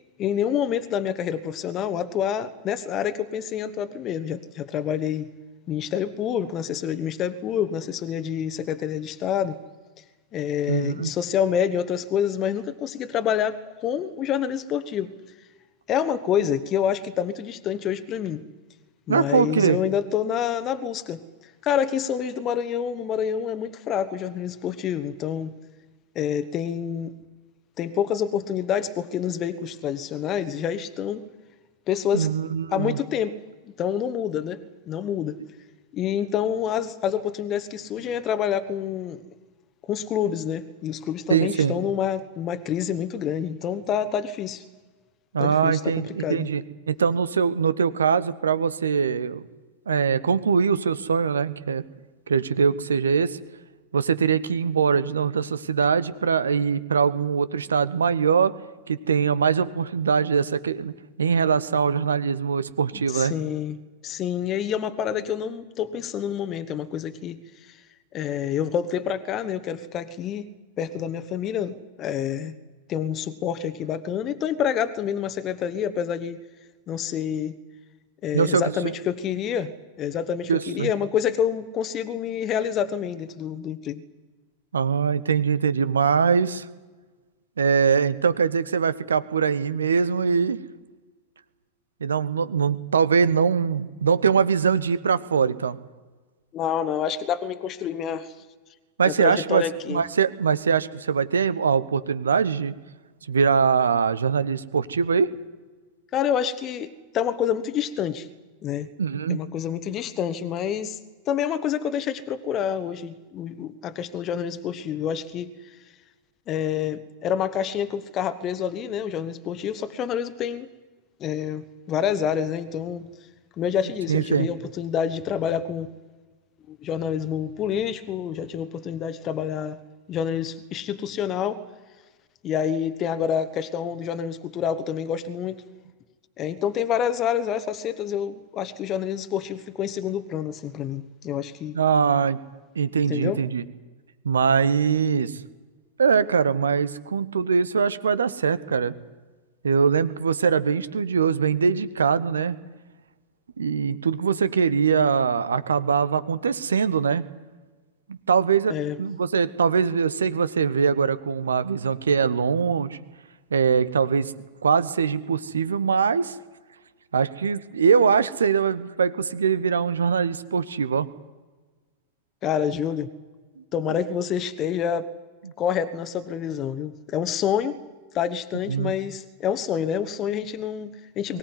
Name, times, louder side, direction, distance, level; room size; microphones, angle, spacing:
voice 1, 0.2-5.3 5.7-9.6 10.3-15.1 15.9-18.4 19.1-21.2 21.6-25.5 26.1-27.1 27.8-31.2 31.9-32.3 32.7-33.4 33.8-34.6 34.9-35.3 35.9-39.2 39.9-44.6 45.4-45.9 46.2-46.5 63.1-63.8 64.0-67.8 68.1-70.5 70.8-72.5 72.9-76.4 76.9-77.5 78.2-79.7 80.0-84.0 96.5-98.3 99.0-100.0 106.1-108.3 108.6-108.9 109.3-111.0 111.3-115.5 116.5-120.7 121.2-123.1 123.6-125.9 126.7-129.8 130.1-131.6 132.4-135.6 136.4-141.8 143.1-143.4 158.7-159.0 172.4-173.1 173.7-175.1 175.6-177.8 178.1-181.4, left 8 dB, 30° left, 1.3 m, -27 dB
voice 2, 10.7-11.1 16.4-16.5 19.1-19.8 32.1-33.0 41.3-41.7 45.3-46.6 46.9-49.4 49.9-51.8 52.3-53.4 53.9-58.5 58.9-60.9 61.2-63.3 78.3-78.9 80.5-80.9 84.7-86.6 87.6-90.6 92.0-95.8 99.0-102.7 103.3-105.3 109.0-109.4 124.1-124.5 141.7-142.4 142.7-143.6 144.2-145.3 146.0-148.9 149.6-152.6 153.6-157.3 158.1-163.0 163.5-164.3 164.6-166.3 167.1-171.1 175.4-175.5 178.7-178.9, right 6 dB, 70° right, 1.0 m, -22 dB
23.0 x 17.5 x 9.7 m
figure-of-eight pair, 90°, 0 cm